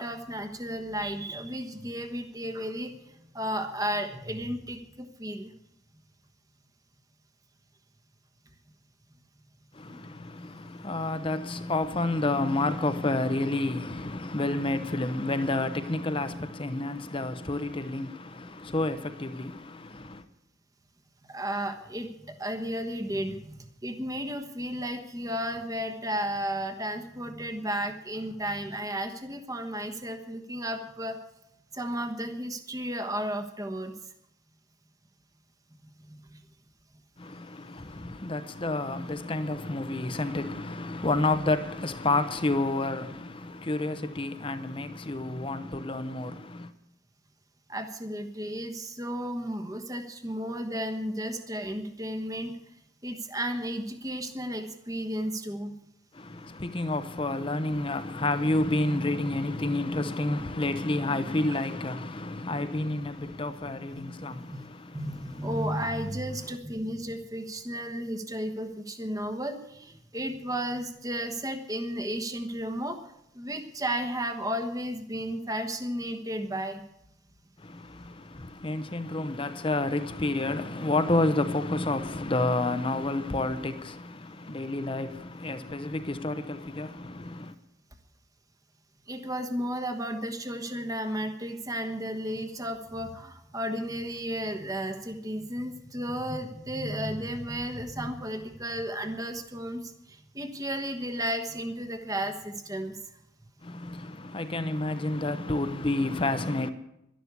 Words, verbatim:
of natural light, which gave it a very uh, uh, identical feel. Uh, that's often the mark of a really well made film when the technical aspects enhance the storytelling so effectively. Uh, it uh, really did. It made you feel like you are were tra- transported back in time. I actually found myself looking up uh, some of the history or afterwards. That's the best kind of movie, isn't it? One of that sparks your curiosity and makes you want to learn more. Absolutely, it's so such more than just uh, entertainment. It's an educational experience too. Speaking of uh, learning, uh, have you been reading anything interesting lately? I feel like uh, I've been in a bit of a reading slump. Oh, I just finished a fictional historical fiction novel. It was uh, set in ancient Rome, which I have always been fascinated by. Ancient Rome, that's a rich period. What was the focus of the novel? Politics, daily life, a specific historical figure? It was more about the social dramatics and the lives of uh, ordinary uh, citizens. Though they, uh, there were some political undertones, it really delves into the class systems. I can imagine that would be fascinating.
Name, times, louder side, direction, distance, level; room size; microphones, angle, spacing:
voice 1, 0.0-2.9 3.3-5.5 9.9-10.0 21.3-31.2 31.7-33.9 36.1-36.4 39.4-39.6 43.9-44.1 47.7-52.5 53.0-55.7 61.5-61.6 63.9-64.0 64.9-73.0 73.3-76.8 89.1-99.9 100.3-102.9, equal, 15° right, 1.2 m, -33 dB
voice 2, 9.7-20.2 37.2-46.7 56.1-65.5 77.6-87.5 103.6-106.7, left 2 dB, 25° left, 0.7 m, -30 dB
12.0 x 11.5 x 8.2 m
head